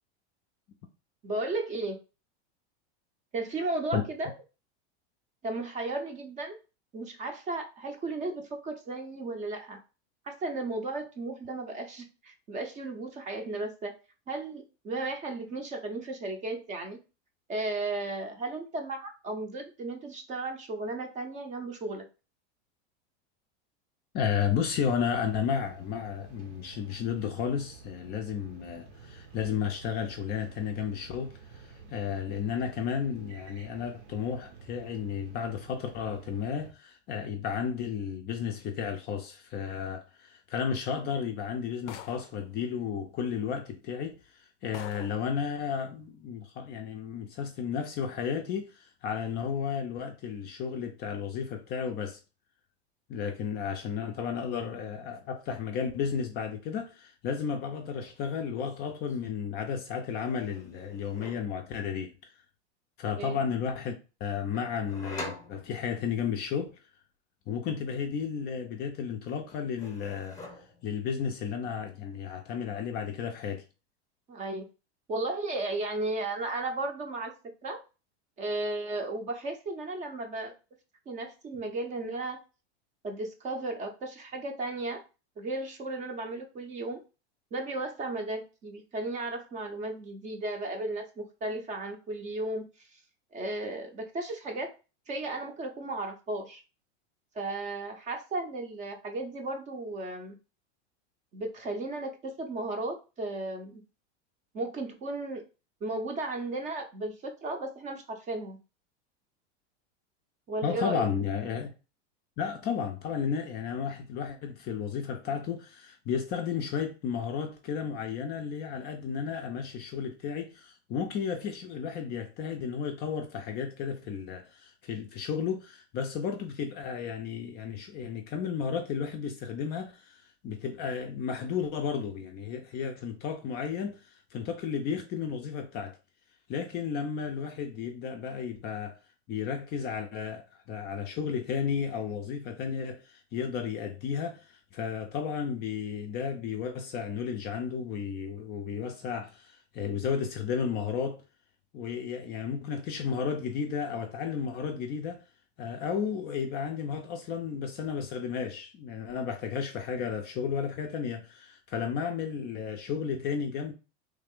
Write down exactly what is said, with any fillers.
بقولك ايه؟ كان في موضوع كده كان محيرني جدا، ومش عارفة هل كل الناس بتفكر زيي ولا لأ. حاسة ان موضوع الطموح ده ما بقاش ما بقاش ليه وجود في حياتنا. بس هل بما احنا الاتنين شغالين في شركات يعني، آه هل انت مع ام ضد ان انت تشتغل شغلانة تانية جنب شغلك؟ آه، بصي، وانا انا مع مع مش مش ضد خالص. آه، لازم آه، لازم اشتغل شغلانه تانية جنب الشغل. آه، لان انا كمان يعني انا الطموح بتاعي ان بعد فتره ما آه، يبقى عندي البيزنس بتاعي الخاص. ف فانا مش هقدر يبقى عندي بيزنس خاص واديله كل الوقت بتاعي. آه، لو انا مخ- يعني مسيستم نفسي وحياتي على ان هو الوقت الشغل بتاع الوظيفه بتاعه بس. لكن عشان انا طبعا اقدر آه، افتح مجال بيزنس بعد كده، لازم ابقى بقدر اشتغل وقت اطول من عدد ساعات العمل ال- اليوميه المعتاده دي. اوكي. فطبعا الواحد آه، مع ان يبقى في حياه تاني جنب الشغل، وممكن تبقى هي دي ال- بدايه الانطلاقه لل للبيزنس اللي انا يعني هعتمد عليه بعد كده في حياتي. ايوه، والله يعني انا انا برضو مع الفكرة. أه وبحس ان انا لما بفتح لنفسي المجال ان انا بديسكفر او اكتشف حاجة تانية غير الشغل اللي انا بعمله كل يوم، ده بيوسع مداركي، بيخليني اعرف معلومات جديدة، بقابل ناس مختلفة عن كل يوم. أه بكتشف حاجات فيا انا ممكن اكون ما اعرفهاش. فحاسة ان الحاجات دي برضو آم، بتخلينا نكتسب مهارات آم، ممكن تكون موجودة عندنا بالفطرة بس احنا مش عارفينها. ولا اه ايه رأيك؟ طبعا يعني. لا طبعا طبعا، لان يعني الواحد الواحد في الوظيفه بتاعته بيستخدم شويه مهارات كده معينه اللي هي على قد ان انا امشي الشغل بتاعي. وممكن يبقى في ش- الواحد بيجتهد ان هو يطور في حاجات كده في ال في ال- في شغله. بس برضه بتبقى يعني يعني ش- يعني كم المهارات اللي الواحد بيستخدمها بتبقى محدودة برضه. يعني هي هي في نطاق معين، في نطاق اللي بيخدم الوظيفة بتاعتي. لكن لما الواحد يبدأ بقى يبقى بيركز على على على شغل تاني أو وظيفة تانية يقدر يأديها، فطبعا بي ده بيوسع النوليدج عنده وبي- وبيوسع آه، ويزود استخدام المهارات. ويعني ممكن اكتشف مهارات جديدة او اتعلم مهارات جديدة، آه، او يبقى عندي مهارات اصلا بس انا ما بستخدمهاش، يعني انا ما بحتاجهاش في حاجه لا في شغل ولا في حاجه تانية. فلما اعمل آه، شغل تاني جنب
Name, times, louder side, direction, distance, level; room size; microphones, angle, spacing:
voice 1, 1.2-2.0 3.3-4.3 5.4-6.6 6.9-9.8 10.3-13.9 14.3-17.0 17.5-22.0 63.2-63.4 74.3-74.6 75.1-77.3 77.6-77.8 78.4-80.5 81.1-82.4 83.0-85.0 85.4-87.0 87.5-92.6 92.9-93.0 93.3-94.7 95.1-96.6 97.3-100.3 101.3-103.8 104.5-105.4 105.8-108.6 110.5-111.0, right 2 dB, 20° right, 0.5 m, -35 dB
voice 2, 24.1-52.2 53.1-62.1 63.0-64.0 64.2-66.8 67.5-70.4 70.8-73.6 110.6-111.7 112.4-136.0 136.5-139.0 139.3-151.2 151.7-155.2 155.6-163.7, left 7 dB, 30° left, 0.4 m, -33 dB
sound 1, 24.4-36.7, right 5 dB, 85° right, 1.0 m, -50 dB
sound 2, 41.9-42.4 43.5-43.6 44.1-44.2 44.7-45.3, left 11 dB, 85° left, 0.5 m, -45 dB
sound 3, 57.8-58.1 58.4-59.2 60.2-61.6 64.5-66.2 68.4-69.0 69.3-71.0, left 1 dB, 10° left, 0.8 m, -45 dB
3.2 x 2.4 x 3.5 m
supercardioid pair, 135°, 34 cm